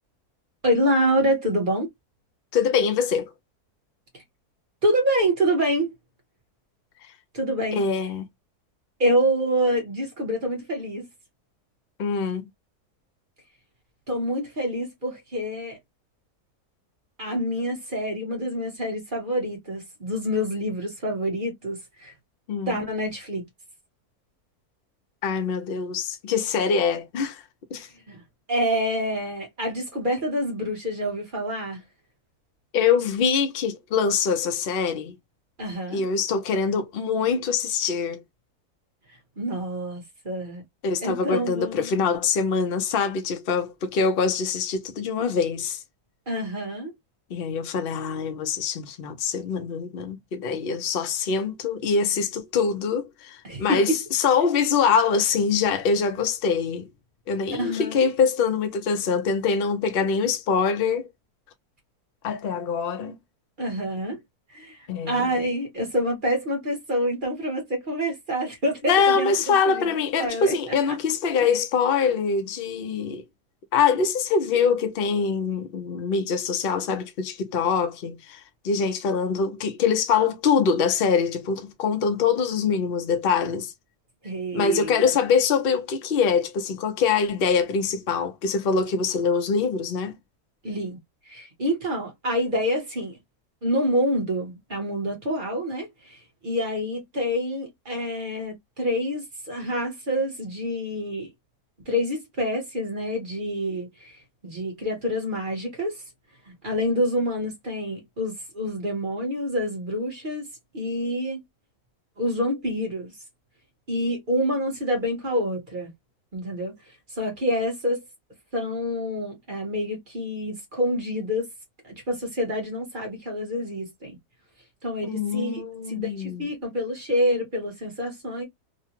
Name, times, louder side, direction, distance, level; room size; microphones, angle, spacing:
voice 1, 0.6-1.9 4.1-4.2 4.8-5.9 7.3-7.8 9.0-11.1 14.1-15.8 17.2-22.1 22.7-23.5 28.1-28.2 28.5-31.8 35.6-36.0 39.4-40.6 41.0-41.9 46.3-46.9 53.4-54.0 57.5-58.0 63.6-64.2 64.5-64.8 65.1-69.9 70.2-70.7 84.2-85.0 90.6-91.0 91.2-93.2 93.6-101.3 101.9-104.2 104.4-106.0 106.5-110.5 110.7-111.4 112.2-113.1 113.9-115.9 116.3-116.8 117.2-118.0 118.5-121.5 121.8-124.2 124.8-125.6 125.9-128.4, equal, 35° right, 1.1 m, -27 dB
voice 2, 2.5-3.3 7.8-8.2 12.0-12.5 22.5-22.8 25.2-27.4 27.7-27.9 32.7-35.2 35.9-38.2 40.8-45.8 47.3-56.9 57.3-61.1 62.2-63.1 64.9-65.3 68.9-73.2 73.7-83.7 84.5-90.2 125.1-126.5, left 5 dB, 50° left, 0.7 m, -24 dB
2.9 x 2.3 x 2.9 m
omnidirectional pair, 1.6 m